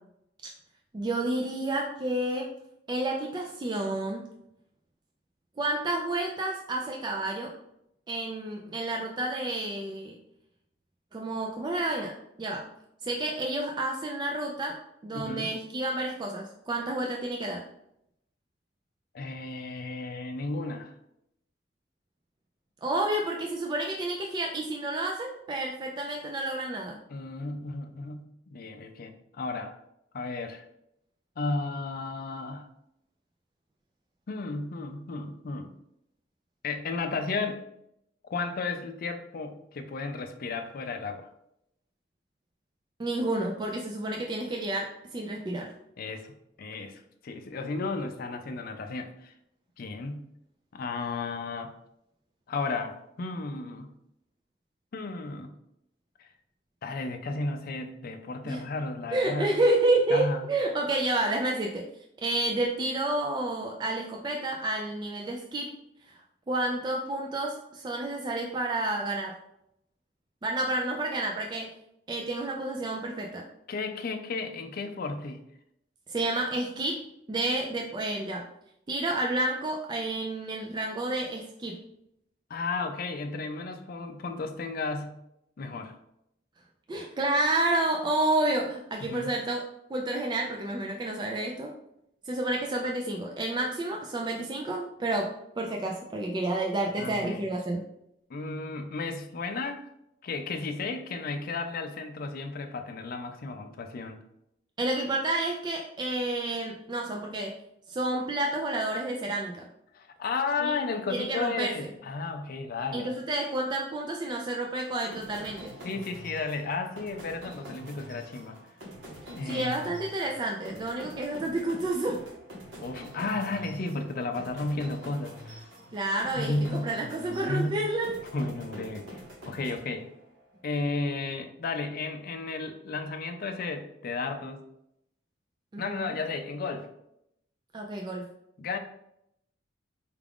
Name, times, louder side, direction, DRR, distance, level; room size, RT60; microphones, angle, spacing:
voice 1, 0.9-2.5 2.9-4.3 5.6-7.5 8.1-10.1 11.1-12.7 13.0-17.6 22.8-27.0 43.0-45.7 58.5-58.6 59.1-61.9 62.2-65.7 66.5-69.3 70.4-71.7 72.1-73.4 76.1-78.4 78.9-81.8 86.9-91.7 92.3-97.8 104.8-107.5 107.9-109.7 110.6-110.7 111.1-111.7 112.9-115.7 119.2-122.2 125.9-128.1 135.7-136.1 137.7-138.3, right 2 dB, 25° right, 0 dB, 0.3 m, -30 dB
voice 2, 15.1-15.5 19.1-20.9 27.1-29.8 30.1-30.6 31.4-32.7 34.3-35.7 36.6-37.6 38.3-41.3 46.0-46.3 46.6-49.3 49.8-50.3 50.7-51.7 52.5-53.9 54.9-55.5 56.2-56.3 56.8-59.6 60.1-60.5 73.7-75.4 82.5-85.2 85.6-86.0 89.0-89.4 97.0-97.4 98.3-99.9 100.2-104.2 109.9-113.1 115.8-118.6 119.3-119.8 122.8-125.7 126.4-126.9 127.5-127.8 128.3-130.1 130.6-134.6 135.8-136.9 138.6-138.8, left 3 dB, 50° left, 7 dB, 0.4 m, -33 dB
sound 1, 115.1-130.4, equal, 75° right, 1.1 m, -45 dB
4.7 x 2.4 x 3.5 m, 0.78 s
head